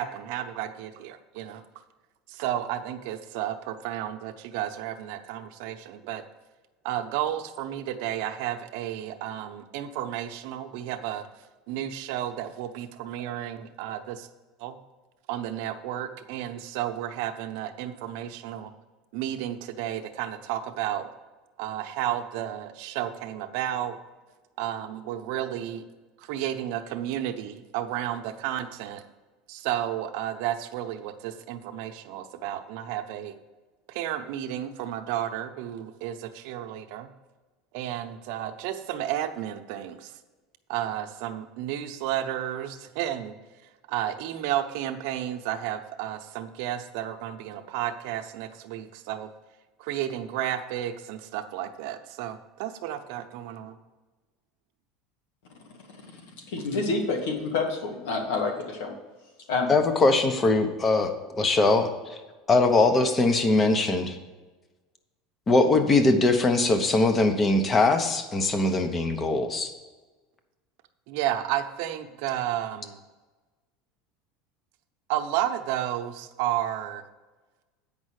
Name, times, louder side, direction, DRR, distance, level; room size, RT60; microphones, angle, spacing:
voice 1, 0.0-1.6 2.3-6.2 6.8-11.3 11.7-14.3 14.6-14.8 15.3-18.7 19.1-21.1 21.6-24.0 24.6-25.8 26.2-29.0 29.5-33.3 33.9-37.1 37.7-40.1 40.7-43.3 43.9-49.3 49.8-53.7 71.1-73.0 75.1-77.0, right 11 dB, 70° right, 7 dB, 0.8 m, -32 dB
voice 2, 56.5-58.9 59.5-59.7, left 3 dB, 85° left, 3 dB, 2.1 m, -28 dB
voice 3, 59.7-62.2 62.5-64.2 65.5-69.7, left 2 dB, 20° left, 7 dB, 1.0 m, -22 dB
8.9 x 5.5 x 6.5 m, 1.2 s
supercardioid pair, 140°, 0 cm